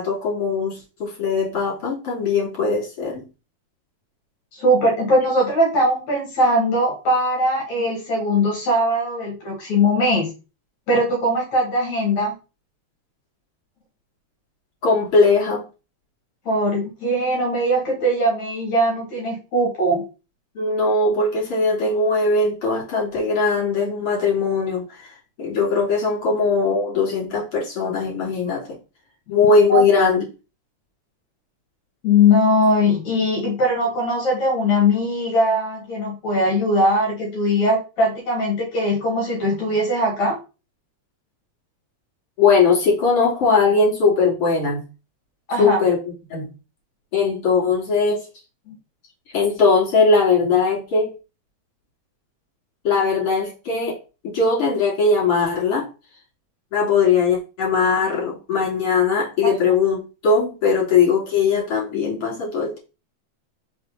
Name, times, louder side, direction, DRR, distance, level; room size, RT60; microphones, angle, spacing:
voice 1, 0.0-3.2 14.8-15.6 20.5-25.0 25.4-28.6 29.3-30.2 42.4-44.8 45.6-46.0 46.3-46.5 47.1-48.2 49.3-51.1 52.8-54.0 54.2-55.9 56.7-62.8, left 4 dB, 35° left, -3 dB, 3.2 m, -20 dB
voice 2, 4.5-10.3 10.9-12.3 16.5-20.0 29.3-29.4 29.7-29.8 32.0-40.4 45.5-45.8 48.7-48.8 59.4-59.5, left 1 dB, 50° left, -1 dB, 2.6 m, -20 dB
6.1 x 4.3 x 3.9 m, 0.31 s
omnidirectional pair, 5.0 m